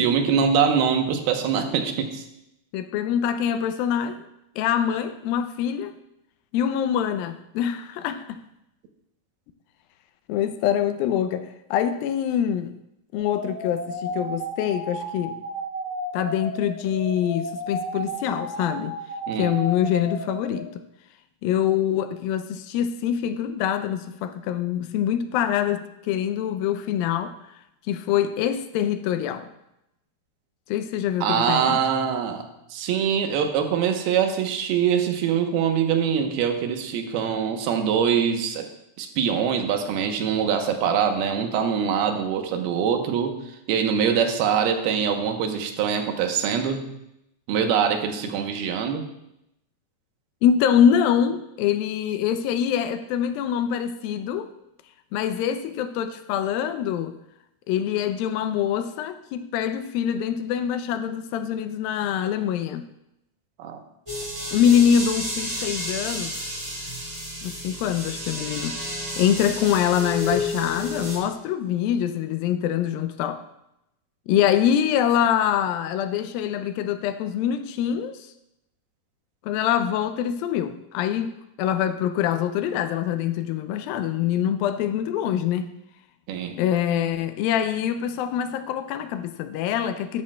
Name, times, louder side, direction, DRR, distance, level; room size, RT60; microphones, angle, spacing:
voice 1, 0.0-2.2 19.3-19.5 31.2-38.7 39.0-43.3 43.7-46.9 47.5-49.0 63.6-63.8 86.3-86.6, right 7 dB, 90° right, 5 dB, 2.9 m, -23 dB
voice 2, 2.7-4.2 4.6-5.9 6.5-8.4 10.3-12.7 13.1-15.4 16.1-19.0 19.4-20.7 21.4-27.4 27.9-29.5 30.7-31.8 50.4-54.5 55.1-57.1 57.7-62.9 64.5-66.3 67.4-68.8 69.2-73.4 74.3-78.3 79.4-85.7 86.6-90.2, left 9 dB, 80° left, 9 dB, 2.3 m, -24 dB
sound 1, 13.2-20.5, right 1 dB, 60° right, 4.5 m, -33 dB
sound 2, 64.1-71.2, left 1 dB, 35° right, 0.5 m, -31 dB
12.5 x 11.5 x 2.2 m, 0.85 s
omnidirectional pair, 4.3 m